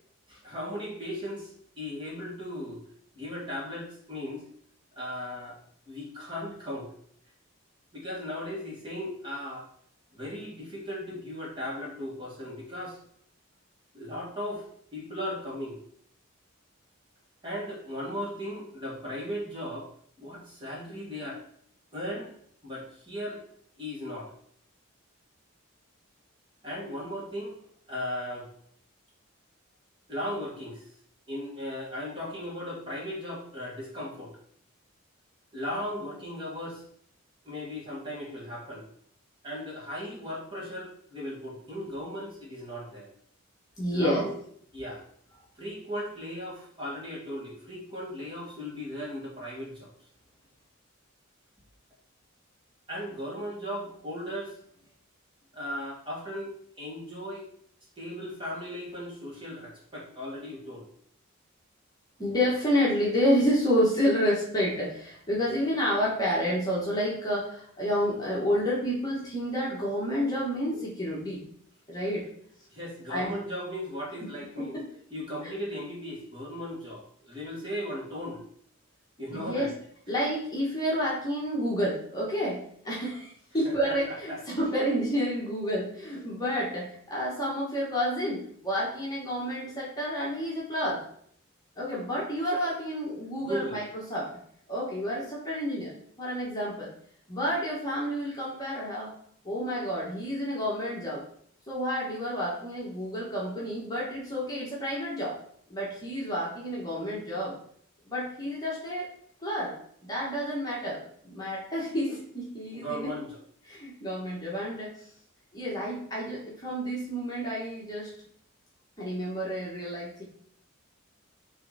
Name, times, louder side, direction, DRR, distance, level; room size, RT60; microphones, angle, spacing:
voice 1, 0.3-2.8 3.1-4.4 5.0-5.6 5.9-6.9 7.9-9.7 10.1-13.0 13.9-15.8 17.4-19.9 20.2-21.4 21.9-22.3 22.6-23.4 23.8-24.3 26.6-27.6 27.9-28.5 30.1-30.9 31.3-34.4 35.5-36.8 37.4-38.9 39.4-43.1 43.9-44.3 44.7-45.0 45.6-49.9 52.9-54.6 55.5-56.5 56.8-57.4 58.0-60.9 72.7-74.8 75.1-78.4 79.2-79.7 83.6-84.4 93.4-93.8 112.7-113.4, equal, 25° right, -5 dB, 2.4 m, -37 dB
voice 2, 43.8-44.2 62.2-71.4 71.9-72.3 73.1-73.3 74.6-74.8 75.4-75.5 79.3-79.7 80.1-91.0 91.8-94.3 94.7-95.9 96.2-96.9 97.3-99.1 99.4-101.2 101.7-105.3 105.7-107.5 108.0-109.0 109.4-109.7 110.0-113.1 113.7-115.1 115.5-118.1 119.0-120.2, equal, 20° left, -6 dB, 1.6 m, -29 dB
9.5 x 3.5 x 4.3 m, 0.64 s
head